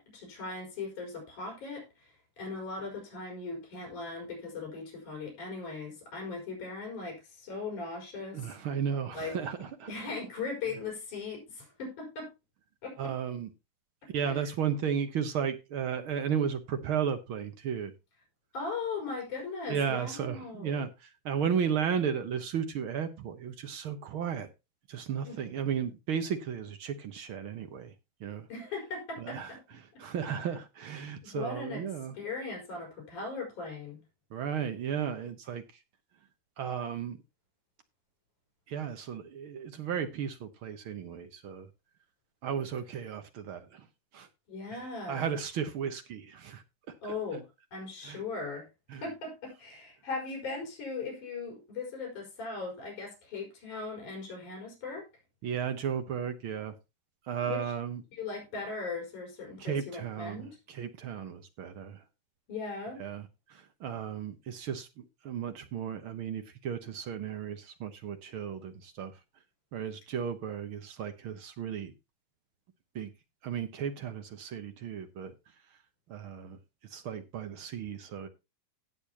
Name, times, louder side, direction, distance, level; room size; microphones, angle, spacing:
voice 1, 0.0-8.6 9.1-9.4 9.9-12.3 12.8-13.1 14.2-14.5 18.5-20.8 25.2-25.4 28.5-29.6 29.9-30.0 31.2-31.8 32.1-34.0 44.5-45.4 47.0-47.4 47.7-48.7 49.0-55.1 57.4-57.7 58.1-60.6 62.5-63.0, left 4 dB, 90° left, 6.1 m, -39 dB
voice 2, 8.3-9.9 13.0-13.5 14.1-17.9 19.7-24.5 24.9-27.9 28.2-28.5 29.2-29.5 30.0-32.1 34.3-35.6 36.6-37.2 38.7-41.7 42.4-43.9 44.1-44.3 45.1-46.6 47.0-47.1 48.0-48.2 48.9-49.0 55.4-56.7 57.3-58.0 59.6-62.0 63.0-69.2 69.7-71.9 72.9-73.1 73.4-75.3 76.1-76.6 76.9-78.3, right 7 dB, 60° right, 1.5 m, -34 dB
17.0 x 6.9 x 2.9 m
omnidirectional pair, 3.4 m